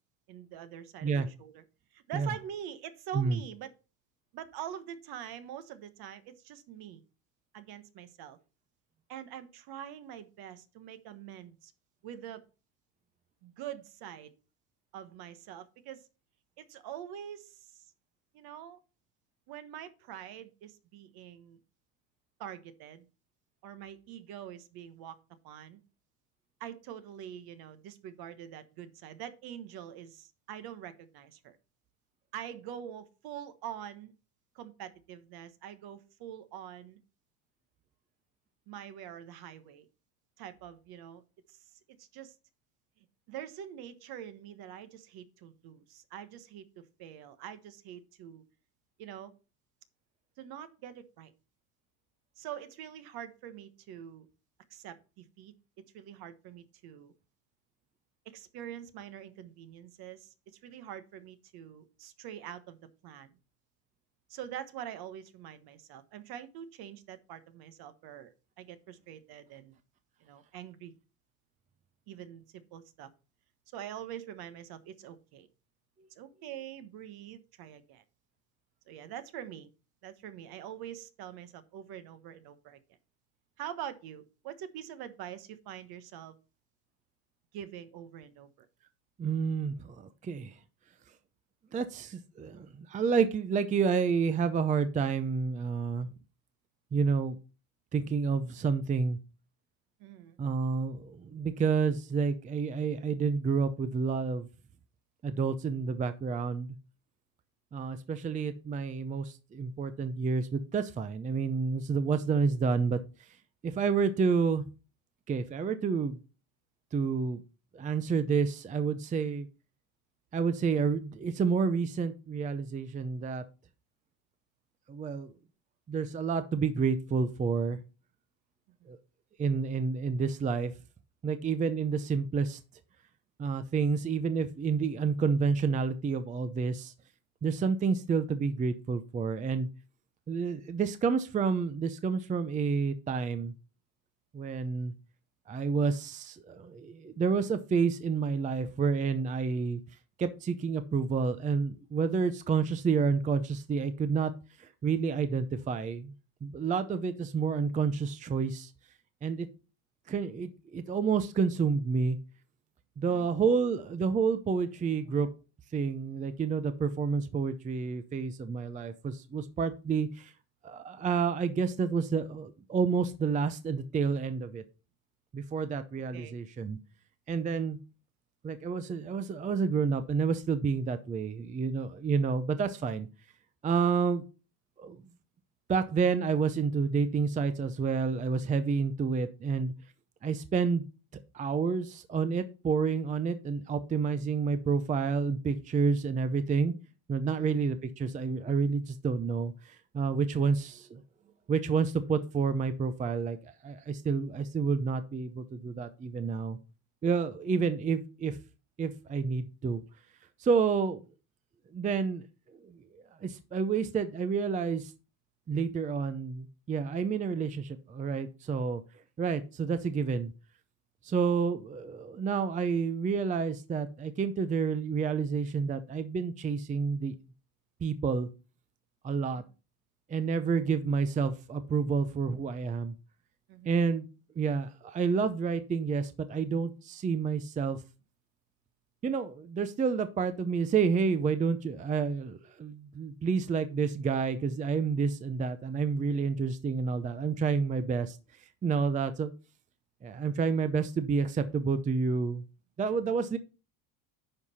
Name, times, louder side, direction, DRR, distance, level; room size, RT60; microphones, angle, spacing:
voice 1, 0.3-1.6 1.9-3.7 4.3-7.0 7.5-8.4 9.1-11.7 12.0-12.4 13.4-14.3 14.9-16.1 16.6-17.8 18.3-18.8 19.5-21.6 22.4-23.1 23.6-25.2 25.4-25.8 26.6-31.6 32.3-34.1 34.5-37.0 38.7-39.9 40.4-41.2 41.7-42.4 43.3-48.4 49.0-49.3 50.4-51.3 52.4-54.3 54.7-55.5 55.9-57.1 58.2-62.8 63.0-63.3 64.3-68.3 68.6-69.7 70.2-70.9 72.1-73.1 73.7-75.5 76.2-78.0 78.9-79.7 80.0-82.8 83.6-86.3 87.5-88.7 100.0-100.4 128.8-128.9 163.1-163.3 176.1-176.4 197.2-197.5 229.4-229.5 233.5-233.8, right 10 dB, 55° right, 11 dB, 1.3 m, -44 dB
voice 2, 89.2-90.5 91.7-96.1 96.9-97.4 97.9-99.2 100.4-104.5 105.2-106.7 107.7-113.0 113.6-114.6 115.3-116.2 116.9-117.4 117.7-119.5 120.3-123.4 124.9-125.3 125.9-127.8 128.9-129.0 129.4-130.7 131.2-132.6 133.4-136.9 137.4-139.7 140.3-143.5 144.3-144.9 145.5-149.8 150.2-154.3 154.6-156.1 156.4-158.7 159.2-159.5 160.1-162.2 163.0-165.3 165.7-170.3 170.6-174.6 175.3-176.8 177.3-177.8 178.4-183.1 183.6-184.2 184.8-185.0 185.7-189.7 190.2-190.8 191.3-196.7 197.1-201.0 201.5-206.6 207.0-208.4 208.8-209.8 210.4-211.0 211.7-212.2 212.6-212.8 213.2-214.9 215.5-218.8 219.2-220.3 221.0-227.1 227.8-228.3 229.0-229.4 230.1-232.9 233.7-234.1 234.4-237.8 239.0-248.2 248.6-249.3 250.0-252.4 252.8-253.4, right 5 dB, 20° right, 11 dB, 0.5 m, -29 dB
9.7 x 5.6 x 4.1 m, 0.32 s
cardioid pair, 135°, 44 cm